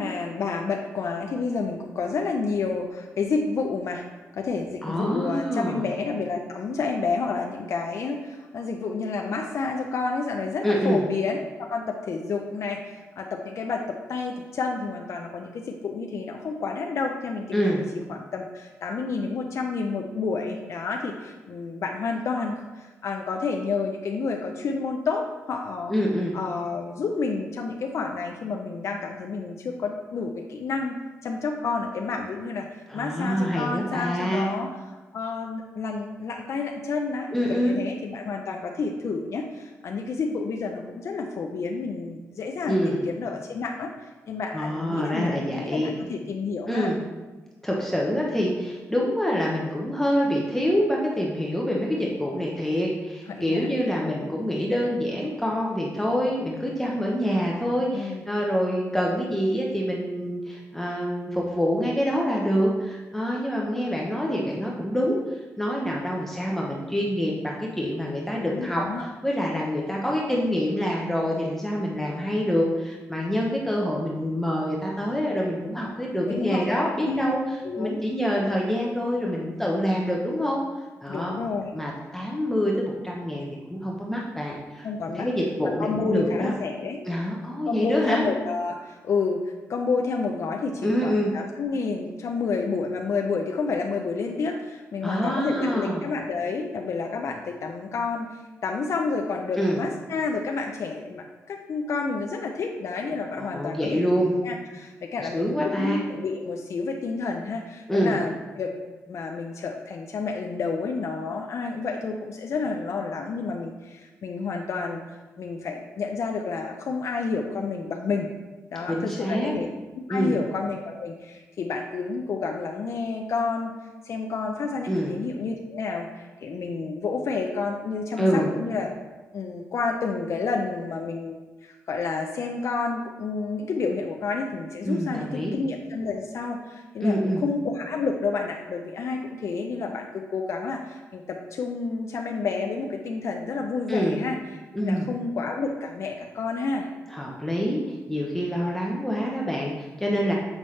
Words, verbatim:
À, bà bận quá thì bây giờ mình cũng có rất là nhiều cái dịch vụ mà, có thể dịch vụ, ờ, chăm em Ồ! bé, đặc biệt là tắm cho em bé hoặc là những cái, ơ, dịch vụ như là mát-xa cho con ấy, dạo này rất là Ừm, phổ ừm. biến, cho con tập thể dục này, à, tập những cái bài tập tay, tập chân thì hoàn toàn là có những cái dịch vụ như thế, nó cũng không quá đắt đâu. Theo mình tìm hiểu thì Ừm. chỉ khoảng tầm tám mươi nghìn đến một trăm nghìn một buổi. Đó, thì, ừm, bạn hoàn toàn, à, có thể nhờ những cái người có chuyên môn tốt, họ, Ừm, ừm. ờ, giúp mình trong những cái khoản này khi mà mình đang cảm thấy mình chưa có đủ cái kỹ năng chăm chóc con ở cái mảng ví dụ như là À, mát-xa cho hay quá con sao cho ta! nó, ờ, lằn lặn tay lặn chân đó, Ừm, kiểu như thế, ừm. thì bạn hoàn toàn có thể thử nhá. À, những cái dịch vụ bây giờ nó cũng rất là phổ biến, mình dễ dàng tìm Ừm. kiếm được ở trên mạng lắm, nên bạn, à, nghĩ Ờ, rằng ra là là có thể bạn vậy. có thể tìm hiểu ha. Ừm, thực sự á thì đúng á là mình cũng hơi bị thiếu ba cái tìm hiểu về mấy cái dịch vụ này thiệt. Vậy Kiểu hả? như là, mình cũng nghĩ đơn giản con thì thôi, mình cứ chăm ở nhà thôi, Ừm. ờ, rồi cần cái gì á thì mình, ờ, phục vụ ngay cái đó là được. Ờ, nhưng mà nghe bạn nói thì bạn nói cũng đúng, nói nào đâu làm sao mà mình chuyên nghiệp bằng cái chuyện mà người ta được Đúng học, đó. với lại là người ta có cái kinh nghiệm làm rồi thì làm sao mình làm hay được. Mà nhân cái cơ hội mình mời người ta tới á, rồi mình cũng học cái được cái Cũng học nghề được đó, biết luôn. đâu mình Đúng. chỉ nhờ thời gian thôi rồi mình cũng tự làm được, đúng hông? Đó, Đúng rồi. mà tám mươi tới một trăm ngàn thì cũng hông có mắc bạn, Không quá mấy mắc, cái dịch mà vụ này combo cũng thì được khá là đó. rẻ đấy. Đó, ồ, vậy Combo nữa theo hả? một, ờ ừ, combo theo một gói thì chỉ Ừm, khoảng ừm. tám trăm nghìn cho mười buổi, mà mười buổi thì không phải là mười buổi liên tiếp. Mình hoàn toàn có thể đặt lịch À! các bạn đấy, đặc biệt là các bạn tới tắm con, tắm xong rồi còn được Ừm. mát-xa, rồi các bạn trẻ bạn các con mình nó rất là thích. Đấy, nên là bạn hoàn Ồ, toàn có vậy thể thử luôn. nha. Với cả là mình Sướng quá cũng ta! chuẩn bị một xíu về tinh thần ha, đó Ừm. là việc mà mình trở thành cha mẹ lần đầu ấy, nó ai cũng vậy thôi, cũng sẽ rất là lo lắng, nhưng mà mình mình hoàn toàn mình phải nhận ra được là không ai hiểu con mình bằng mình. Đó, Chính thực sự là như xác. thế, không ai Ừm. hiểu con mình bằng mình, thì bạn cứ cố gắng lắng nghe con, xem con phát ra những cái Ừm. tín hiệu như thế nào để mình vỗ về con cũng như chăm sóc, Ừ. cũng như là, ừm, qua từng cái lần mà mình, gọi là, xem con, ừm, những cái biểu hiện của con ấy, thì mình sẽ rút Ừm, ra những đồng cái ý. kinh nghiệm cho lần sau, nên là Ừm, cũng ừm. không quá áp lực đâu bạn ạ. Bởi vì ai cũng thế, nên là bạn cứ cố gắng là mình tập trung chăm em bé với một cái tinh thần rất là vui vẻ Ừm, ha, nên là ừm. không quá áp lực cả mẹ cả con ha. Hợp lý, nhiều khi lo lắng quá đó bạn, cho nên là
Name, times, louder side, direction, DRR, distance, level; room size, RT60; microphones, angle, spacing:
voice 1, 0.0-4.1 4.3-17.8 18.1-25.9 26.3-31.0 31.2-34.7 35.1-46.9 53.3-53.7 57.9-58.2 68.4-69.1 76.3-77.4 77.6-78.0 81.1-81.7 84.8-85.3 85.8-87.0 87.7-115.0 115.4-118.3 118.7-119.7 120.1-123.8 124.0-128.9 129.3-144.4 144.8-146.9, left 4 dB, 65° left, 2 dB, 0.5 m, -30 dB
voice 2, 4.8-5.9 10.6-11.0 17.5-17.8 25.9-26.3 32.9-34.5 37.3-37.8 42.6-43.0 44.5-45.9 46.7-47.0 47.6-80.6 81.0-81.3 81.7-84.9 85.1-86.5 87.0-88.2 90.8-91.3 95.0-96.0 99.6-99.8 103.4-104.4 105.2-106.0 107.9-108.2 118.9-119.5 120.1-120.4 124.9-125.1 128.2-128.5 134.8-135.6 137.0-137.4 143.9-144.2 144.7-145.1 147.1-147.8 148.1-150.3, equal, 5° left, -3 dB, 0.8 m, -26 dB
7.2 x 5.4 x 3.2 m, 1.2 s
cardioid pair, 95°, 5 cm